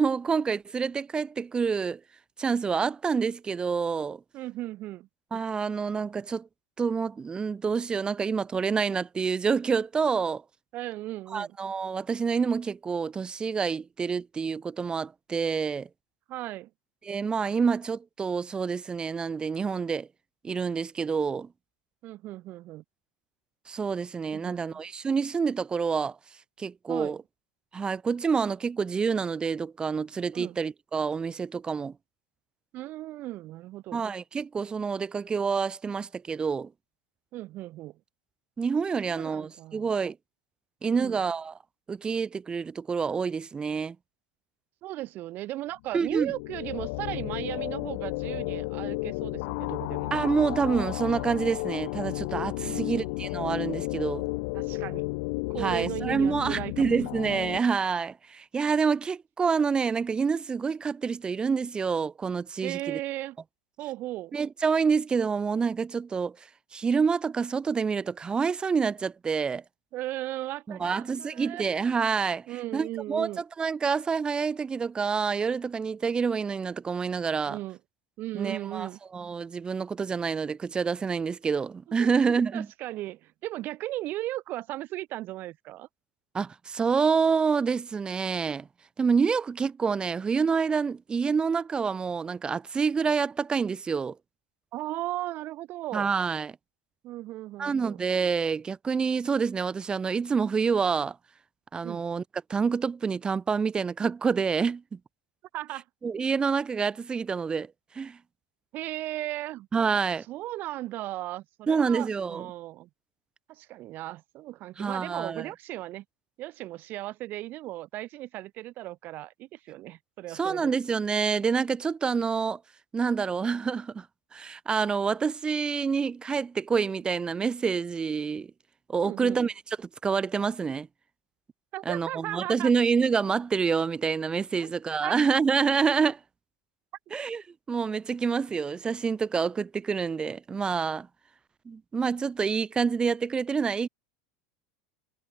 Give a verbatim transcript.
もう今回連れて帰ってくるチャンスはあったんですけど、ふんふんふん。あの、なんかちょっともう、うん、どうしよう、なんか今取れないなっていう状況と、うんうんうん。あの、私の犬も結構年がいってるっていうこともあって、はい。で、まあ今ちょっとそうですね、なんで日本でいるんですけど、ふんふんふんふん。そうですね、なんであの、一緒に住んでた頃は結はい。構、はい、こっちもあの結構自由なので、どっかあの連れて行っうん。たりとか、お店とかも、うーん、なるほど。はい、結構そのお出かけはしてましたけど、ふんふんふん。日本よりあの、すそうなんだ。ごい犬うん。が受け入れてくれるところは多いですね。そうですよね。でもなんかニューヨークよりもさらにマイアミの方が自由に歩けそうですよね、どこでも。あ、もう多分そんな感じですね。ただちょっと暑すぎるっていうのはあるんですけど。確かに。高はい、それ齢の犬にはもあってで辛いかも。すね、はい。いや、でも結構あのね、なんか犬すごい飼ってる人いるんですよ、この地域で。ええ、ほうほう。めっちゃ多いんですけど、もうなんかちょっと、昼間とか外で見るとかわいそうになっちゃって。うーん、わもう暑かります。すぎて、はい。うんなんかもうちょっうんうん。となんか朝早い時とか、夜とかに行ってあげればいいのになとか思いながら、うん。うんうね、まあ、んうん。その、自分のことじゃないので口は出せないんですけど。確かに。でも逆にニューヨークは寒すぎたんじゃないですか？あ、そうですね。でもニューヨーク結構ね、冬の間、家の中はもうなんか暑いぐらいあったかいんですよ。ああ、なるほど。はい。ふんふんふんなのふん。で、逆にそうですね、私あの、いつも冬は、あうん。の、なんかタンクトップに短パンみたいな格好で、家の中が暑すぎたので。へえ、はい。そうなんだ。そそうなんですれは、よ。うん、確かにな、住む環境まあ、でもご両はい。親はね、両親も幸せで犬も大事にされてるだろうからいいですよね、それはそれで。そうなんですよね。で、なんかちょっとあの、なんだろう。あの、私に帰ってこいみたいなメッセージを送るたうんうん。めにちょっと使われてますね。あの、私の犬が待ってるよみたいなメッセージとか。もうめっちゃ来ますよ。写真とか送ってくるんで。まあ、まあちょっといい感じでやってくれてるのはいい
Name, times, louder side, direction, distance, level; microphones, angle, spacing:
voice 1, 0.0-2.0 2.4-4.2 5.3-6.5 6.8-10.4 11.3-15.9 17.0-20.1 20.4-21.5 23.7-26.2 26.6-27.2 27.7-32.0 33.9-36.7 38.6-40.2 40.8-41.5 41.9-44.0 45.9-46.3 50.1-54.2 55.6-63.0 64.3-66.4 66.7-69.6 70.7-72.5 72.7-77.6 78.3-82.7 86.3-88.7 89.0-94.2 95.9-96.5 97.6-101.2 101.7-102.2 102.5-105.0 106.0-107.7 107.9-108.2 109.7-110.2 111.7-112.4 114.8-115.5 120.3-122.6 122.9-124.1 124.3-128.5 128.9-130.9 131.8-136.2 137.1-137.4 137.7-141.1 141.6-143.9, right 5 dB, 20° right, 1.0 m, -27 dB
voice 2, 4.3-5.1 10.7-11.6 16.3-16.7 22.0-22.8 24.3-24.8 26.9-27.2 30.3-30.6 32.7-34.0 37.3-38.0 39.1-39.9 41.0-41.2 44.8-50.1 52.6-53.1 54.5-55.1 55.5-57.0 62.6-63.4 63.8-64.3 69.9-71.7 72.5-73.4 77.5-77.8 78.2-79.0 82.0-82.1 82.5-85.9 94.7-96.1 97.0-98.0 101.8-102.1 105.5-105.8 108.7-109.7 110.3-112.9 113.5-116.0 116.4-120.7 129.0-129.4 131.7-132.7 134.6-134.7 135.0-135.2, right 16 dB, 50° right, 2.8 m, -36 dB
sound 1, 46.0-57.6, left 29 dB, 65° left, 2.2 m, -33 dB
hypercardioid pair, 105°, 4 cm